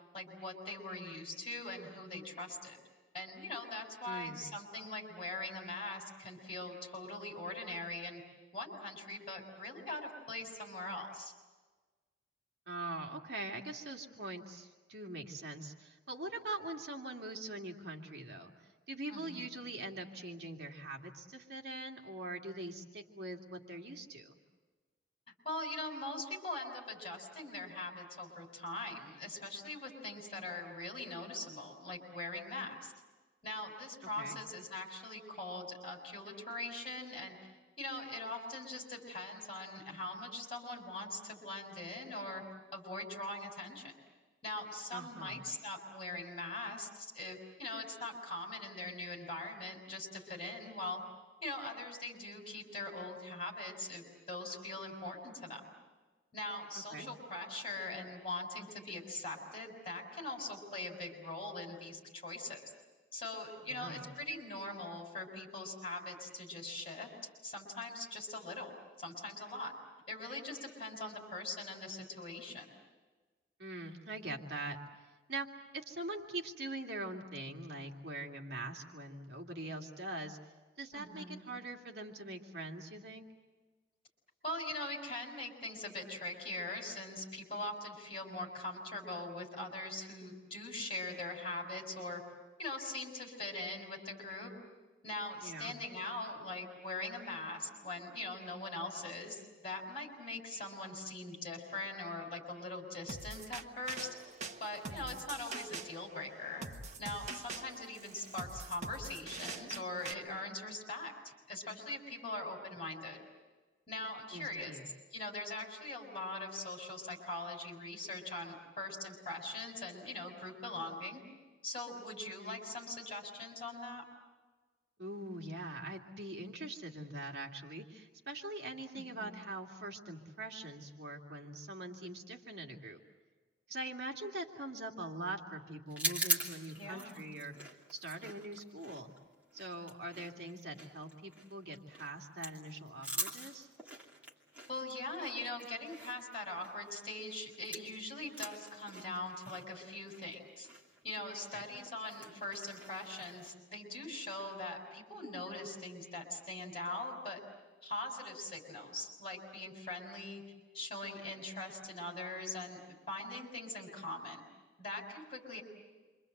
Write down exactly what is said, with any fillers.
like what they were used to and who they trusted. And, you know, that's why Mm, something like wearing a mask can feel totally ordinary in one country, but really out of place somewhere else. oh, okay. I guess those points do make sense. But what about when someone moves to a new country, though? Do people Mhm. usually end up changing their habits to fit in, or do they stick with what they're used to? Well, you know, most people end up adjusting their habits over time, especially with things that are really noticeable, like wearing masks. Now, this Okay. process is actually called acculturation. And, you know, it often just depends on how much someone wants to blend in or avoid drawing attention. Now, Uh some huh. might stop wearing masks if, you know, it's not common in their new environment just to fit in, while you know, others, they do keep their old habits if those feel important to them. Now, Okay. social pressure and wanting to be accepted, that can also play a big role in these choices. So, you know, it's Oh. pretty normal for people's habits to just shift, sometimes just a little, sometimes a lot. It really just depends on the person and the situation. Mm, I get that. Now, if someone keeps doing their own thing, like wearing a mask when nobody else does, does that make it Mhm. harder for them to make friends, you think? Well, you know, it can make things a bit trickier since people often feel more comfortable with others who do share their habits or, you know, seem to fit in with the group. Now, Yeah. standing out, like wearing a mask when, you know, no one else is, that might make someone seem different or like a little distant at first. But, you know, it's not always a deal breaker. Now, sometimes it even sparks conversations or it earns respect, especially if people are open minded. Now, I'm I see. curious, you know, there's actually a lot of social psychology research on first impressions and, you know, group belonging. So, would you like some suggestions on that? Ooh, yeah, I'd be interested in that actually, especially anything about Mhm. how first impressions work when someone seems different in a group. Because I imagine that comes up a lot for people moving to a new Yeah. country or starting a new school. So, are there things that help people get past that initial awkwardness? Well, yeah, you know, getting past that awkward stage, it usually does come down to like a few things. You know, studies on first impressions, they do show that people notice things that stand out, but positive signals like being friendly, showing interest in others, and finding things in common, that can quickly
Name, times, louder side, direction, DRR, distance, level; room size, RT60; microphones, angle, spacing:
voice 1, 0.1-2.8 3.1-8.2 8.5-11.3 19.1-19.5 25.4-32.9 33.4-37.4 37.8-42.4 42.7-43.9 44.4-51.0 51.4-55.8 56.3-62.6 63.1-67.1 67.4-68.7 69.0-69.7 70.1-72.7 80.9-81.5 84.4-92.2 92.6-94.5 95.0-104.1 104.6-106.7 107.0-113.2 113.9-114.8 115.1-121.2 121.6-124.0 128.9-129.3 136.7-137.3 144.7-150.7 151.0-157.4 157.8-160.4 160.7-164.4 164.8-165.6, left 2 dB, 35° left, 1 dB, 6.1 m, -42 dB
voice 2, 4.0-4.5 12.7-18.5 18.9-24.4 34.2-34.4 44.9-45.4 56.9-57.1 63.7-64.0 73.6-74.8 75.3-75.5 75.7-80.4 80.8-83.2 95.4-95.7 104.9-105.2 114.3-114.9 125.0-133.0 133.7-139.1 139.5-143.7 151.5-151.6, right 2 dB, 65° right, 1 dB, 2.4 m, -43 dB
sound 1, 103.1-110.1, right 3 dB, 40° right, 1.3 m, -45 dB
sound 2, 135.9-148.0 148.2-153.5, right 2 dB, 10° right, 2.8 m, -42 dB
27.5 x 25.5 x 8.0 m, 1.3 s
head